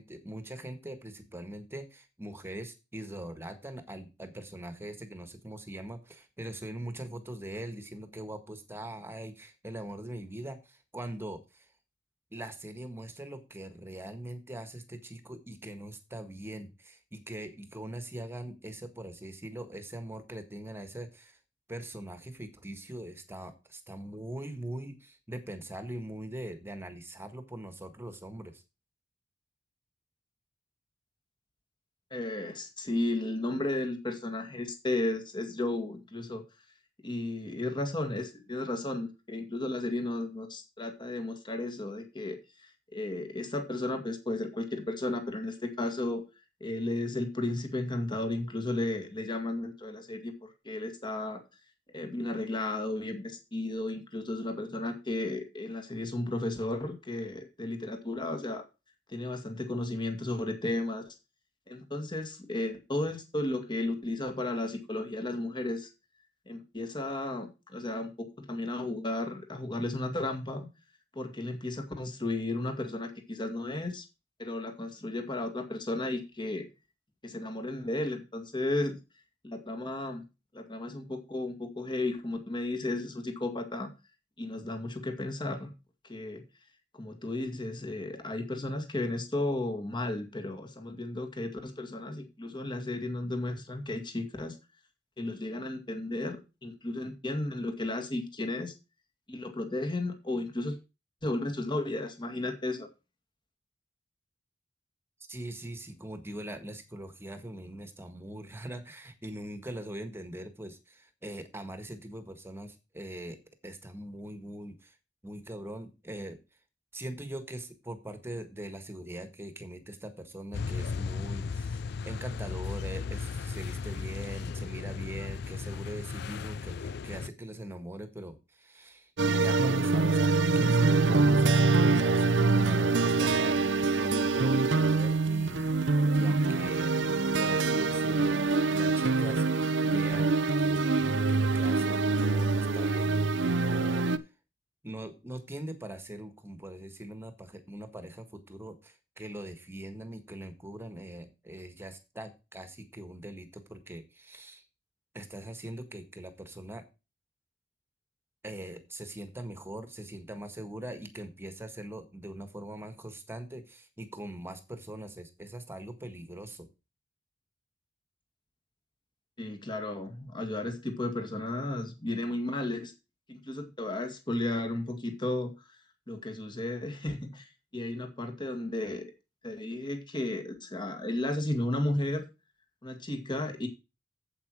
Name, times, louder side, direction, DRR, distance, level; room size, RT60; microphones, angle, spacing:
voice 1, 0.0-11.7 12.3-21.4 21.7-28.6 105.3-113.4 113.6-114.9 115.2-116.4 116.9-129.1 129.4-130.2 130.5-133.6 133.9-135.8 136.1-136.9 137.4-139.4 139.8-140.9 141.3-144.1 144.8-154.6 155.1-156.8 158.4-166.7, right 1 dB, 15° right, 8 dB, 1.6 m, -42 dB
voice 2, 32.1-36.4 37.0-46.2 46.6-51.4 51.9-58.6 59.1-61.1 61.7-65.9 66.5-70.7 71.2-74.1 74.4-76.7 77.2-79.0 79.4-80.2 80.5-83.9 84.4-85.7 86.1-86.4 86.9-94.6 95.2-98.7 99.3-100.8 101.2-102.9 169.4-172.9 173.3-175.5 176.1-179.1 179.4-182.2 182.8-183.7, left 2 dB, 25° left, 5 dB, 2.0 m, -34 dB
sound 1, 120.5-127.3, left 5 dB, 60° left, 0.4 m, -36 dB
sound 2, 129.2-144.2, right 3 dB, 75° right, 0.7 m, -25 dB
8.6 x 8.0 x 4.7 m, 0.28 s
head